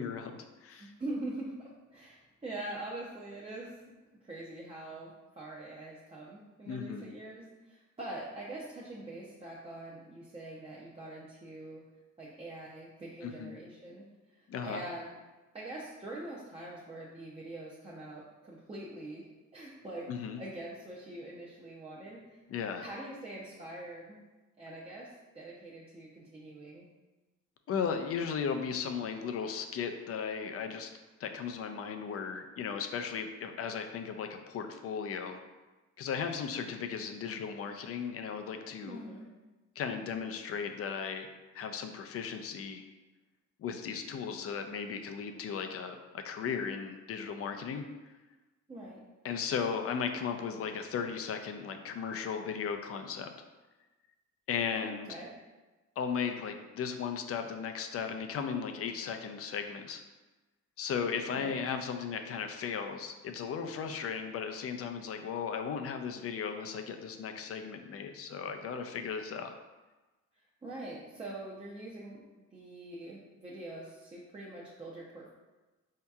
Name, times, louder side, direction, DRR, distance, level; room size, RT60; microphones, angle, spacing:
voice 1, 0.0-0.9 6.7-7.1 13.2-13.5 14.5-14.8 20.1-20.4 22.5-22.9 27.7-30.9 31.2-35.4 36.0-39.0 39.8-41.3 41.5-42.8 43.6-48.2 49.2-53.3 54.5-55.1 56.0-60.0 60.8-69.5, left 6 dB, 50° left, 6 dB, 0.4 m, -36 dB
voice 2, 0.7-3.9 4.2-11.8 12.2-15.1 15.5-19.3 19.5-22.4 22.8-24.2 24.6-26.9 38.9-39.3 48.7-49.0 54.7-55.3 61.4-61.6 70.3-72.2 72.5-75.3, right 1 dB, 20° right, -6 dB, 0.6 m, -44 dB
4.4 x 2.7 x 2.3 m, 1.2 s
cardioid pair, 90°, 30 cm